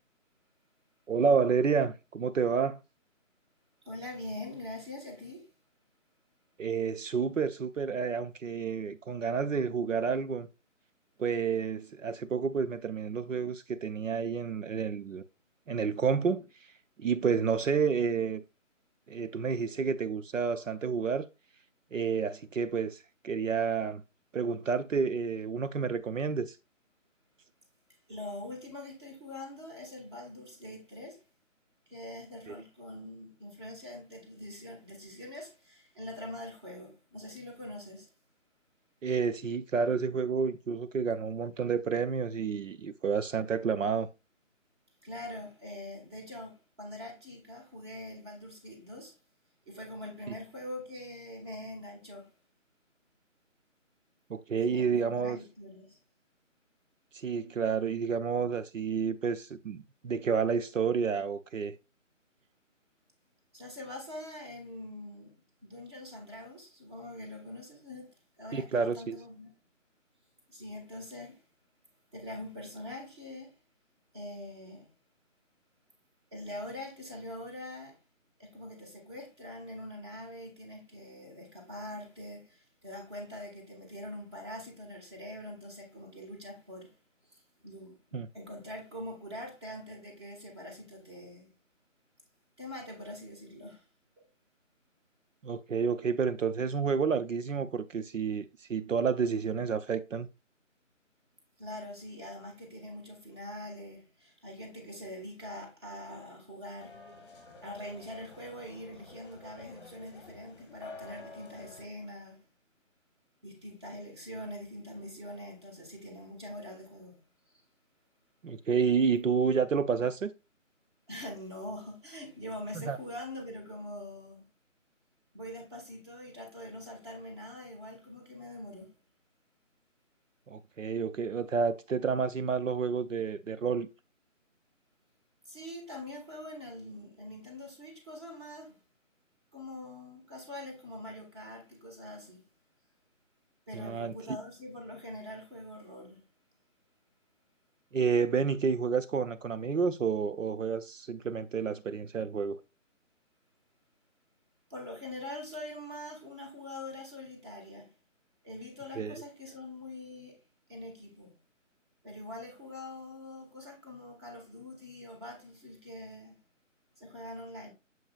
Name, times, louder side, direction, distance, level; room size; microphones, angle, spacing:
voice 1, 1.1-2.8 6.6-10.5 11.2-15.2 15.7-16.5 17.0-18.4 19.1-21.3 21.9-24.0 24.3-26.6 32.5-32.6 39.0-44.1 50.3-50.4 54.3-55.4 57.1-61.7 68.5-69.2 88.1-88.3 95.4-100.3 118.4-120.3 122.7-123.0 130.5-133.9 143.7-144.1 147.9-152.6 159.0-159.2, right 6 dB, 80° right, 0.7 m, -30 dB
voice 2, 3.8-5.5 28.1-31.2 31.9-38.1 45.0-49.1 49.7-52.3 54.6-56.0 63.5-65.3 65.6-69.5 70.5-71.4 72.1-73.6 74.1-74.9 76.3-78.0 78.4-86.9 87.3-88.0 88.3-91.5 92.6-93.8 101.6-107.0 107.6-112.4 113.4-117.2 121.1-124.5 125.3-128.9 135.4-138.7 139.5-142.4 143.7-146.2 154.7-157.9 158.4-160.4 160.7-161.3 162.0-166.4 167.0-167.7, left 1 dB, 20° right, 1.7 m, -43 dB
sound 1, 106.8-111.9, left 3 dB, 20° left, 1.1 m, -50 dB
7.2 x 6.0 x 2.4 m
figure-of-eight pair, 170°, 38 cm